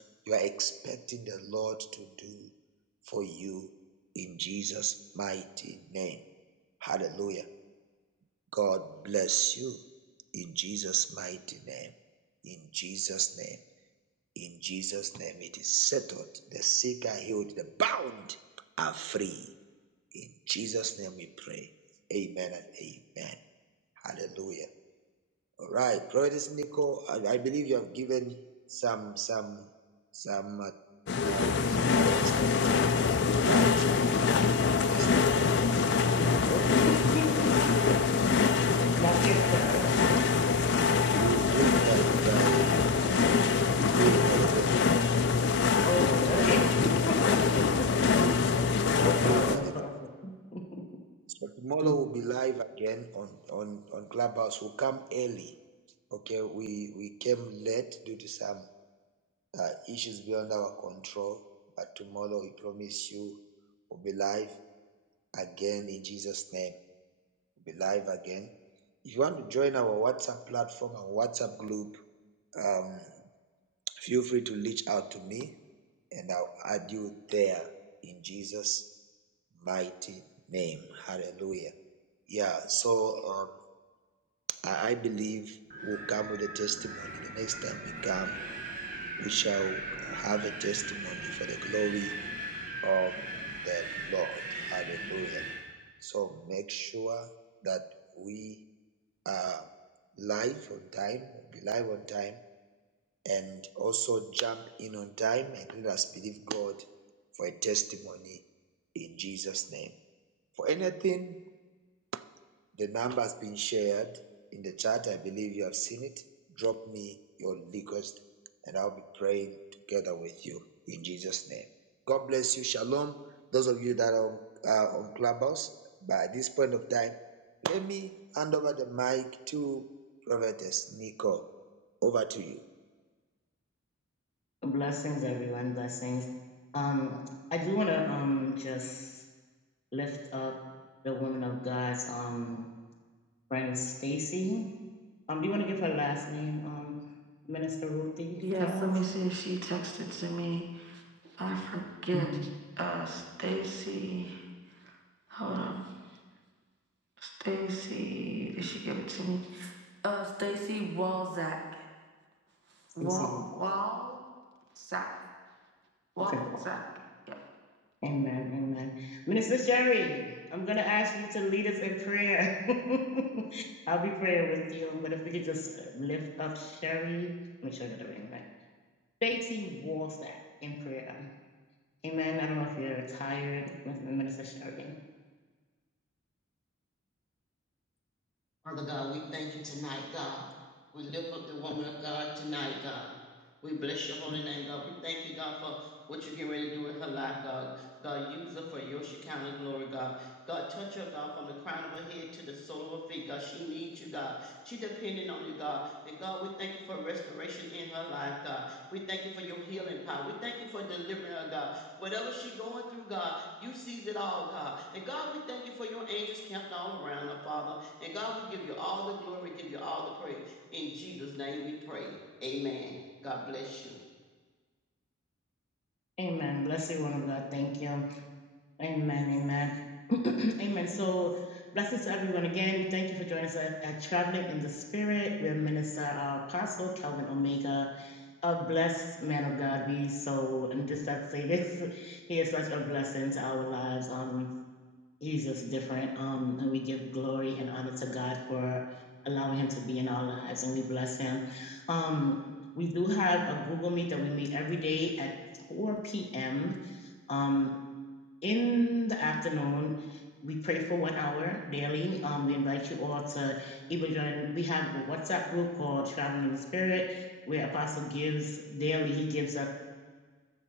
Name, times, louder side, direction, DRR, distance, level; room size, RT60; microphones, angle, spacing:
voice 1, 0.3-2.5 3.1-3.7 4.2-6.2 6.8-7.5 8.5-9.8 10.3-11.9 12.4-13.6 14.4-18.4 18.8-19.5 20.1-21.7 22.1-23.4 24.0-24.7 25.6-28.4 28.7-29.7 30.1-30.8 31.2-32.9 33.4-33.9 34.8-35.6 41.1-45.2 46.3-46.5 48.2-48.4 49.0-49.7 51.4-55.6 56.1-58.7 59.5-61.4 61.8-63.4 63.9-64.6 65.3-66.8 67.7-68.5 69.0-72.0 72.5-73.1 74.0-75.5 76.1-77.7 78.0-78.8 79.6-80.2 80.5-81.8 82.3-83.6 84.6-85.6 85.8-88.4 89.2-92.2 92.8-93.2 93.6-95.5 96.0-97.3 97.6-97.9 98.2-98.6 99.3-99.7 100.2-102.4 103.2-106.8 107.4-108.4 109.0-109.9 110.6-111.4 112.1-112.2 112.8-114.2 114.5-116.1 116.6-118.1 118.6-119.6 119.9-121.7 122.1-123.2 123.5-125.7 126.0-127.2 127.6-129.9 130.3-131.5 132.0-132.6, right 7 dB, 80° right, 15 dB, 0.4 m, -33 dB
sound 1, 31.1-49.6, left 5 dB, 60° left, 0.4 m, -25 dB
voice 2, 36.1-38.0 39.0-39.9 44.1-44.2 45.8-47.6 48.9-49.9 50.2-50.8 51.8-51.9 134.6-136.3 136.7-137.2 137.5-139.1 139.9-140.5 141.0-142.7 143.5-144.7 145.3-147.0 147.5-148.9 152.1-152.4 163.0-163.4 166.3-166.6 168.0-177.3 177.6-178.4 179.2-181.3 182.0-184.9 226.2-228.2 228.8-229.8 230.1-244.5 245.2-248.8 249.2-252.4 252.8-255.3 255.7-257.0 257.3-257.7 258.4-259.9 260.4-269.7, left 2 dB, 30° left, 0 dB, 1.0 m, -32 dB
Wind, 85.7-95.6, right 2 dB, 40° right, 1.0 m, -39 dB
voice 3, 148.4-152.3 152.8-155.0 155.3-156.2 157.2-161.9 162.9-164.2 164.8-165.1 166.2-166.3 166.6-166.8 167.3-167.4, right 1 dB, 60° right, 2 dB, 1.2 m, -35 dB
voice 4, 188.6-190.5 190.9-193.1 193.6-224.0, left 1 dB, 5° left, -6 dB, 2.0 m, -39 dB
13.5 x 6.2 x 4.3 m, 1.4 s
head